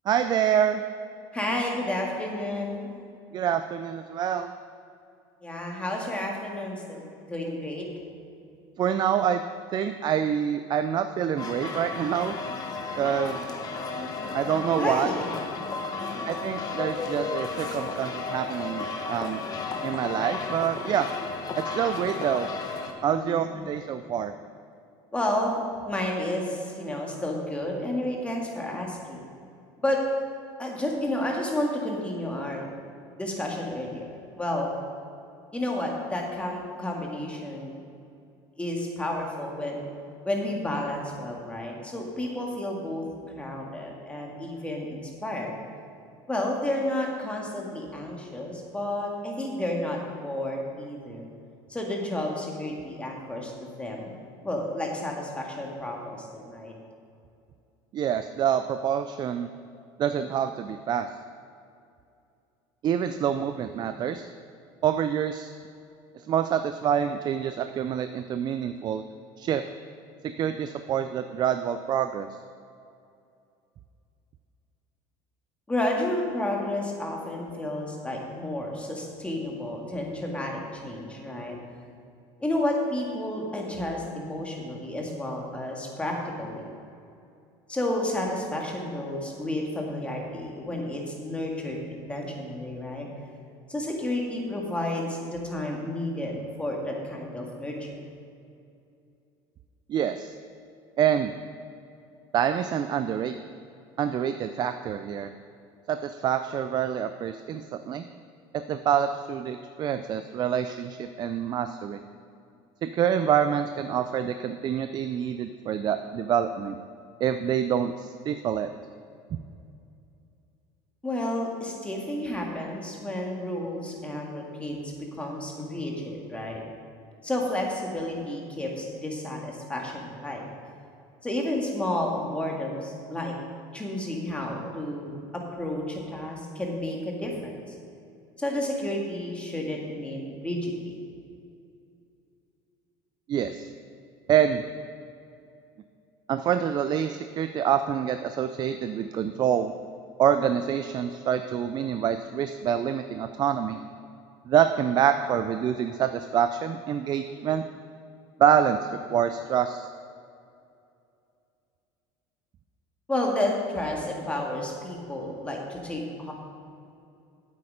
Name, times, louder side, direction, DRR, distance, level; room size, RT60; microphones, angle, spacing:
voice 1, 0.1-0.8 3.3-4.5 8.8-9.4 9.7-12.4 13.0-13.5 14.3-15.1 16.3-19.4 19.8-21.1 21.6-22.5 23.0-24.3 57.9-59.5 60.0-61.1 62.8-64.3 64.8-65.5 66.3-69.0 69.4-69.6 70.4-72.3 99.9-100.3 101.0-101.3 102.3-103.4 104.0-105.3 105.9-108.0 108.5-112.0 112.8-116.8 117.2-118.7 143.3-143.7 144.3-144.6 146.3-149.7 150.2-153.8 154.5-157.6 158.4-159.9, right 9 dB, 40° right, 9 dB, 0.4 m, -26 dB
voice 2, 1.3-2.9 5.4-7.0 7.3-7.9 14.8-15.3 15.9-16.3 23.1-23.7 25.1-29.2 29.8-30.0 30.6-32.6 33.2-34.7 35.5-37.7 38.6-39.8 40.2-43.0 43.4-45.5 46.3-51.3 51.7-54.1 54.4-56.7 75.7-81.6 82.4-86.7 87.7-93.1 93.7-98.0 121.0-126.6 127.2-130.4 131.2-133.3 133.7-137.8 138.4-140.9 163.1-166.3, left 1 dB, 10° left, -1 dB, 1.9 m, -31 dB
sound 1, 11.4-22.9, left 3 dB, 35° left, 1.1 m, -33 dB
8.5 x 8.4 x 5.1 m, 2.5 s
supercardioid pair, 115°, 12 cm